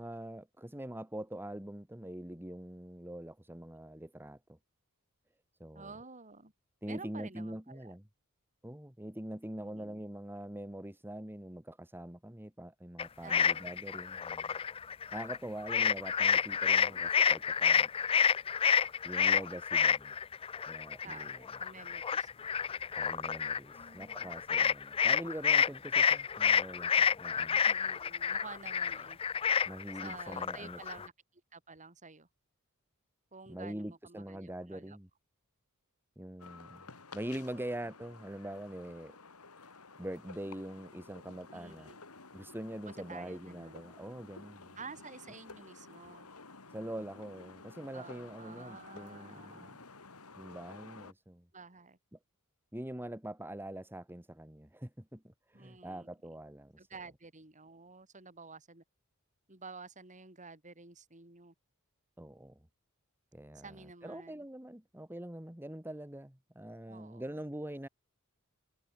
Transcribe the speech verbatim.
Ah, kasi may mga photo album 'to mahilig yung lola ko sa mga litrato. So, Oh, meron pa rin naman tinitingnan-tingnan ko na pala. lang. Oo, tinitingnan-tingnan ko na lang yung mga memories namin nung magkakasama kami pa yung mga family gathering, ayun. Nakakatuwa alam mo yun napapangiti pa rin ako kasi kahit papaano. Yung legacy ba niya, kaya Oo, iyon. yung memories mo. Oo, memories, napakasaya naman. Family oriented kasi 'to, yung lola ko, oo. Mm, mukha naman, eh. Sa Mahilig sa mga sa'yo ano pa lang 'to nakikita pa lang sa'yo. Kung gaano Mahilig mo 'to sa kamahal mga yung lola gathering. mo. Yung mahilig mag-yaya 'to, halimbawa may birthday yung isang kamag-anak, Mm. gusto niya dun sa bahay Magda-dayo din. ginagawa, oo ganon. Ah, sa sa inyo mismo. Sa lola ko, oo. Kasi malaki yung ano niya, Oo. yung yung bahay niya so, Bahay. ba yun yung mga nagpapaalala sa'kin sa kanya. Hmm, Nakakatuwa lang, so so gathering, oh, so nabawasan na nabawasan na yung gatherings ninyo. Oo, kaya Sa'min pero okey naman lang naman, okey lang naman, ganon talaga, ah, ganon Oo. ang buhay na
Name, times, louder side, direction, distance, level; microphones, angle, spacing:
voice 1, 0.0-4.6 5.6-5.9 6.8-8.0 8.6-14.6 15.1-17.9 19.0-20.2 20.7-21.4 22.9-27.6 29.6-30.8 33.5-35.1 36.2-36.8 37.1-39.2 40.0-41.9 42.3-44.8 46.7-49.7 50.4-51.5 52.1-52.2 52.7-56.9 62.2-62.7 63.3-63.8 64.0-67.9, right 1 dB, 10° right, 2.1 m, -44 dB
voice 2, 5.7-6.5 6.9-7.9 9.6-10.0 13.2-13.7 16.7-17.1 21.0-22.5 23.7-24.3 27.6-29.2 30.0-32.3 33.3-35.0 37.1-37.9 41.5-42.0 42.9-43.8 44.8-46.3 47.9-49.7 51.5-52.0 55.5-56.1 56.8-58.8 59.5-61.5 63.5-64.5 66.9-67.4, right 4 dB, 35° right, 5.8 m, -51 dB
sound 1, 13.0-15.4 15.7-31.1, left 7 dB, 25° left, 0.3 m, -29 dB
sound 2, 36.4-51.1, left 3 dB, 75° left, 3.6 m, -53 dB
head